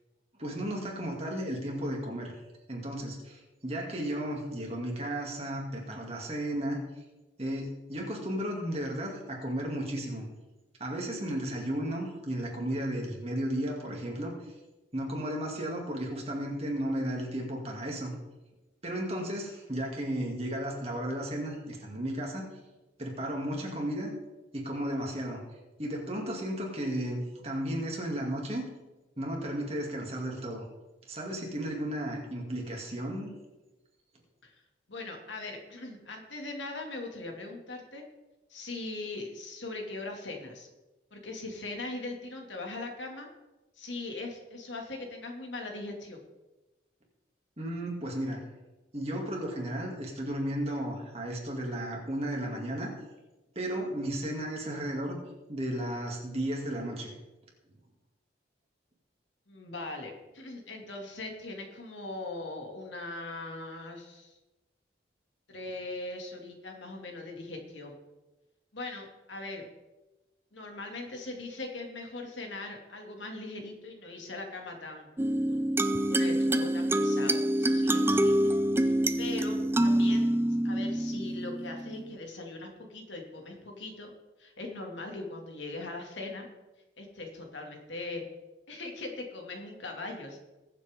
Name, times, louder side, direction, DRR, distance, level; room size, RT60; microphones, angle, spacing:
voice 1, 0.4-2.3 2.7-6.8 7.4-10.2 10.8-14.4 14.9-18.1 18.8-22.5 23.0-24.1 24.5-25.4 25.8-28.6 29.2-30.6 31.1-33.3 47.6-48.4 48.9-52.9 53.6-55.2 55.5-57.1, right 1 dB, 35° right, 0 dB, 2.5 m, -34 dB
voice 2, 34.9-38.0 38.5-40.7 41.1-43.3 43.8-46.2 59.5-64.3 65.5-67.9 68.7-69.6 70.5-75.1 75.5-75.7 76.1-78.4 78.8-79.6 79.8-80.3 80.6-84.1 84.4-86.5 87.0-88.2 88.7-90.4, left 2 dB, 85° left, 2 dB, 2.3 m, -40 dB
sound 1, 75.2-82.2, right 1 dB, 10° right, 0.4 m, -26 dB
21.0 x 7.5 x 3.7 m, 1.1 s
head